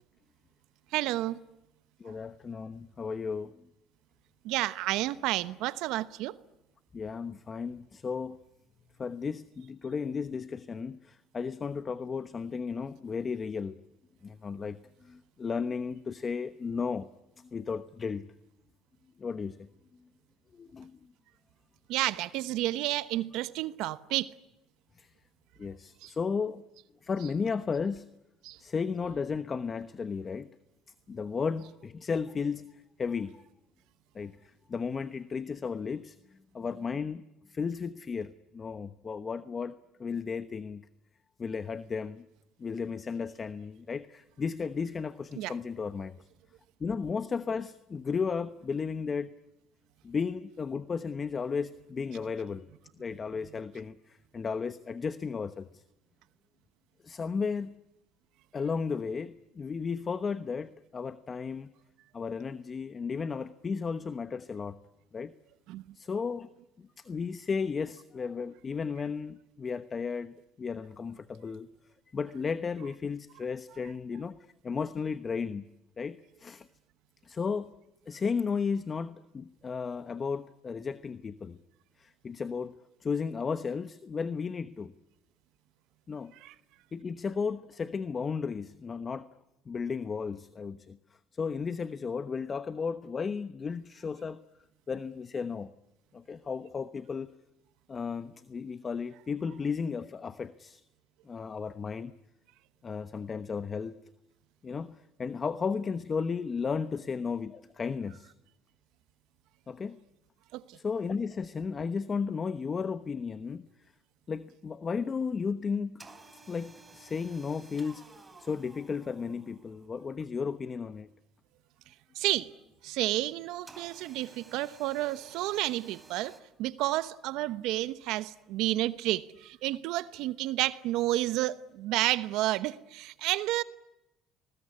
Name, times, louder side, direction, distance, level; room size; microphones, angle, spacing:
voice 1, 0.9-1.4 4.4-6.4 21.9-24.3 26.0-26.1 28.4-28.6 45.4-45.5 65.7-66.0 86.4-86.5 110.5-110.8 122.1-122.5 122.8-133.6, right 16 dB, 75° right, 1.0 m, -31 dB
voice 2, 2.0-3.5 6.9-8.4 9.0-13.8 14.2-17.1 17.4-18.3 19.2-19.7 20.5-21.0 25.0-25.1 25.6-26.6 27.0-28.1 28.6-30.5 31.1-33.4 34.1-37.2 37.5-40.8 41.4-42.3 42.6-46.2 46.8-49.3 50.0-52.7 53.0-55.8 57.0-57.7 58.5-61.7 62.1-64.8 65.1-65.3 65.9-66.5 66.8-71.7 72.1-74.4 74.6-75.7 76.0-76.7 77.2-77.7 78.1-81.6 82.0-82.7 83.0-84.9 86.1-86.3 86.9-89.3 89.7-91.0 91.3-94.4 94.9-95.7 96.1-97.3 97.9-100.8 101.2-102.1 102.8-104.1 104.6-108.3 109.7-110.0 110.7-113.7 114.3-116.0 116.5-118.1 118.4-121.1, left 5 dB, 30° left, 1.0 m, -34 dB
sound 1, 116.0-119.9 123.7-126.4, right 3 dB, 20° right, 3.7 m, -54 dB
28.5 x 20.5 x 9.8 m
cardioid pair, 110°, 0 cm